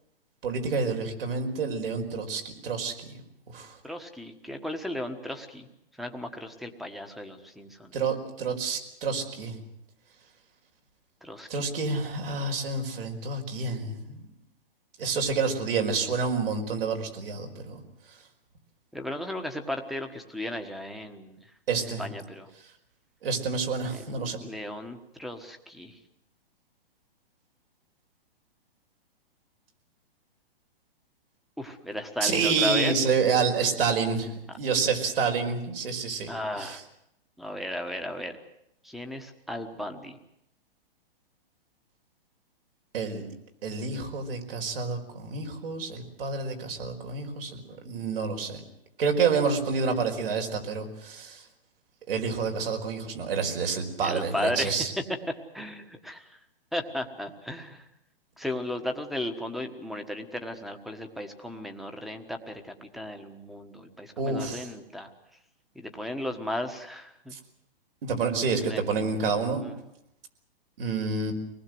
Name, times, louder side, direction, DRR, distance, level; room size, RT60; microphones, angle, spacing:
voice 1, 0.4-3.2 3.5-3.8 7.9-9.5 11.5-14.3 15.0-17.8 21.7-22.0 23.2-24.4 32.2-36.3 36.6-36.8 42.9-43.3 43.6-48.6 49.0-51.4 52.1-54.9 64.2-64.7 67.3-67.4 68.0-69.6 70.8-71.3, right 5 dB, 70° right, 3 dB, 5.1 m, -28 dB
voice 2, 3.8-5.7 6.0-7.9 11.2-11.7 18.9-22.5 23.9-24.0 24.4-26.0 31.6-33.0 34.5-34.6 36.3-36.8 37.4-38.4 38.8-40.2 54.0-54.9 55.3-56.4 56.7-57.9 58.4-65.1 65.7-67.4 68.7-68.9 69.6-69.8, left 1 dB, ahead, 7 dB, 1.4 m, -35 dB
24.5 x 19.5 x 7.9 m, 0.80 s
hypercardioid pair, 145°, 30 cm